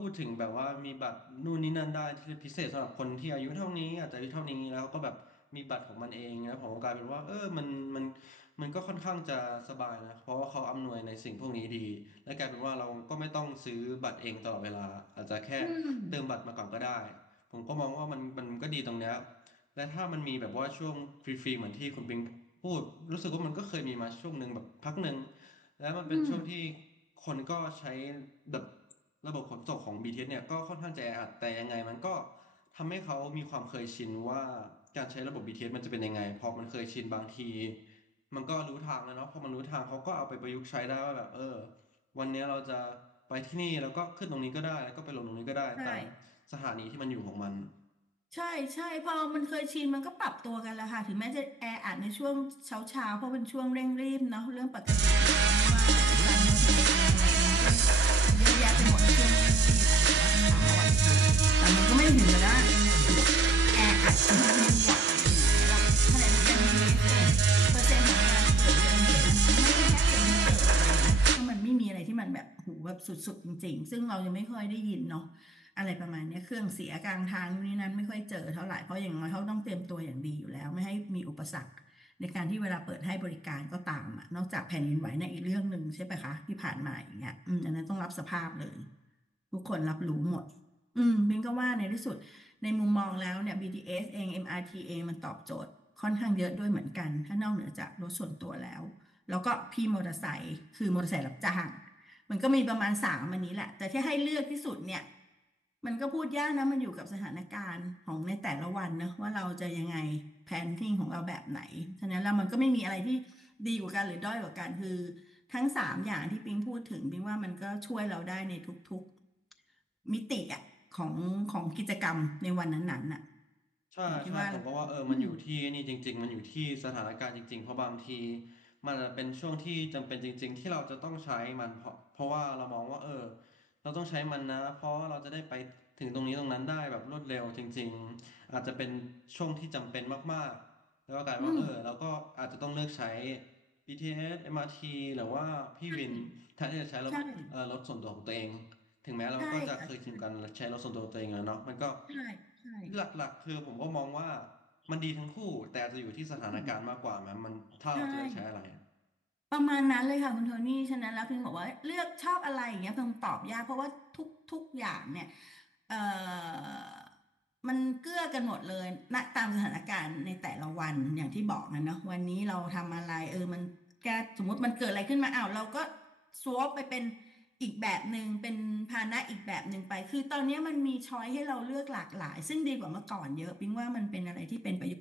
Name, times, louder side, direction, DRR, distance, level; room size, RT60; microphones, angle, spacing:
voice 1, 0.0-5.2 5.5-17.2 17.5-22.3 22.6-26.7 27.2-28.7 29.2-32.5 32.7-38.0 38.3-41.7 42.1-43.0 43.3-46.1 46.5-47.7 123.9-135.7 136.0-140.6 141.1-143.4 143.9-146.3 146.6-147.2 147.5-148.6 149.0-152.0 152.9-154.5 154.9-158.8, left 3 dB, 45° left, 7 dB, 0.7 m, -38 dB
voice 2, 15.6-16.1 26.0-26.5 45.8-46.1 48.3-58.0 58.2-63.3 63.7-67.4 67.7-81.7 82.0-88.9 89.5-90.5 90.9-95.7 96.0-98.9 99.3-105.1 105.8-113.3 113.6-115.2 115.5-119.1 120.1-120.6 120.9-123.2 124.1-124.6 125.1-125.4 141.4-141.7 145.9-146.3 147.1-147.5 149.4-150.2 152.1-152.4 152.6-152.9 156.5-156.7 158.0-158.4 159.5-165.6 165.9-167.1 167.6-173.8 174.0-176.0 176.4-177.2 177.6-184.9, equal, ahead, 3 dB, 0.7 m, -35 dB
sound 1, 54.9-71.4, right 4 dB, 65° right, 0.6 m, -24 dB
26.5 x 10.5 x 3.5 m, 1.1 s
head